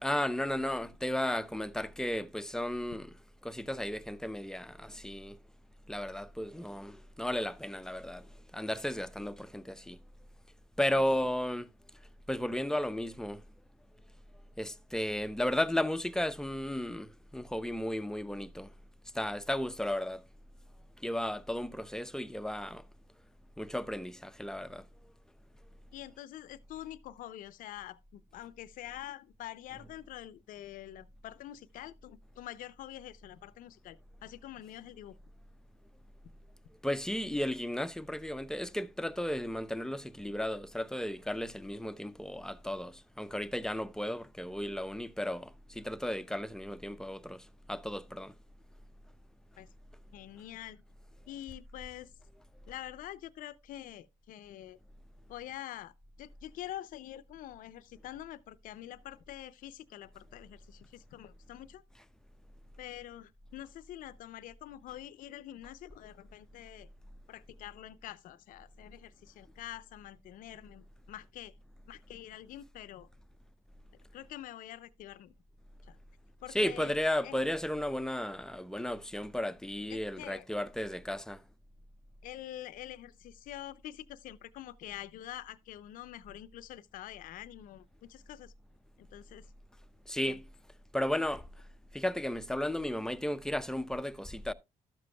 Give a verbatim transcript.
Ah, no, no, no. Te iba a comentar que pues son cositas ahí de gente media así. La verdad, pues no, no vale la pena, la verdad. Andarse desgastando por gente así. Pero, pues volviendo a lo mismo. Este, la verdad, la música es un, un hobby muy, muy bonito. Está, está a gusto, la verdad. Lleva todo un proceso y lleva mucho aprendizaje, la verdad. Y entonces es tu único hobby, o sea, aunque sea variar dentro del- de, la parte musical, tu, tu mayor hobby es eso, la parte musical, así como el mío es el dibujo. Pues sí, y el gimnasio prácticamente. Es que trato de mantenerlos equilibrados, trato de dedicarles el mismo tiempo a todos. Aunque ahorita ya no puedo porque voy a la uni, pero sí trato de dedicarles el mismo tiempo a otros, a todos, perdón. Pues genial. Y pues la verdad yo creo que, que voy a, yo, yo quiero seguir como ejercitándome porque a mí la parte física, la parte del ejercicio físico me gusta mucho, pero no sé si la tomaría como hobby ir al gimnasio o de repente practicarlo en casa, o sea, hacer ejercicio en casa, mantenerme, más que, más que ir al gym, pero creo que me voy a reactivar, o sea, Sí, porque podría, es podría ser que, una buena, buena opción para ti es el que reactivarte desde casa. el, el ejercicio físico siempre como que ayuda a que uno mejore incluso el estado de ánimo, muchas cosas. Entonces, Sí, pero bueno, fíjate que me está hablando mi mamá y tengo que ir a hacer un par de cositas.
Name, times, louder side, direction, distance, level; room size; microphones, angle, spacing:
voice 1, 0.0-3.1 3.4-5.4 5.9-10.0 10.8-11.7 12.3-13.4 14.6-18.7 19.1-20.2 21.0-22.8 23.6-24.8 36.8-48.3 76.5-81.4 90.1-90.4 90.9-91.5 91.9-94.5, left 1 dB, 5° left, 0.7 m, -34 dB
voice 2, 25.9-35.2 49.6-49.7 50.1-50.8 51.3-52.1 52.7-54.8 55.3-55.9 56.2-61.8 62.8-66.9 67.3-71.5 71.9-73.1 74.1-75.3 75.9-76.0 76.4-76.9 77.2-77.4 79.9-80.5 82.2-88.5 89.0-89.4 90.2-90.4, left 13 dB, 75° left, 0.7 m, -46 dB
12.5 x 7.7 x 2.3 m
supercardioid pair, 75°, 14 cm